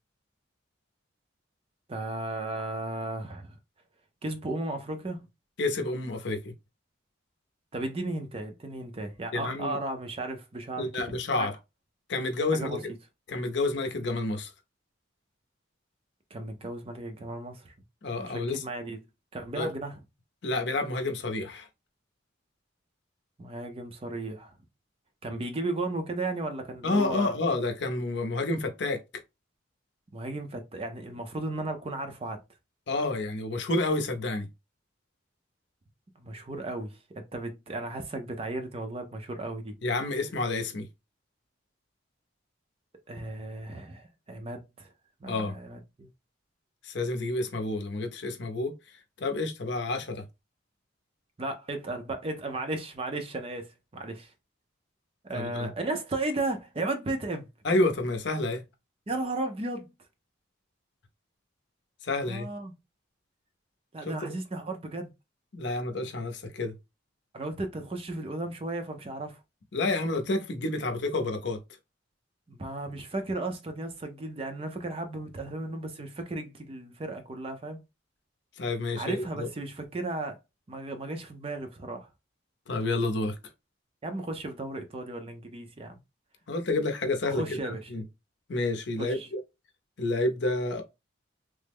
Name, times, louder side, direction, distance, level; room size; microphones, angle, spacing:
voice 1, 1.9-3.6 4.2-5.3 7.7-11.1 11.4-11.5 12.5-12.8 16.3-17.7 18.2-19.0 19.3-20.0 23.4-24.6 25.2-27.4 30.1-32.4 36.2-39.8 43.1-44.9 45.2-46.1 51.4-54.3 55.2-57.5 59.1-59.9 62.3-62.7 63.9-65.1 67.3-69.4 72.5-77.8 78.9-80.4 80.7-82.1 84.0-86.0 87.2-87.9 89.0-89.3, right 2 dB, 30° right, 0.5 m, -35 dB
voice 2, 5.6-6.5 9.3-9.8 10.8-11.5 12.1-12.9 13.3-14.5 18.0-18.6 19.6-19.7 20.4-21.7 26.8-29.0 32.9-34.5 39.8-40.9 45.3-45.5 46.8-48.7 49.2-50.2 55.3-55.7 57.6-58.6 62.0-62.5 64.1-64.2 65.5-66.7 69.7-71.6 78.6-79.5 82.7-83.3 86.5-88.0 88.5-89.4 90.0-90.8, left 2 dB, 60° left, 0.6 m, -29 dB
3.2 x 2.0 x 3.4 m
head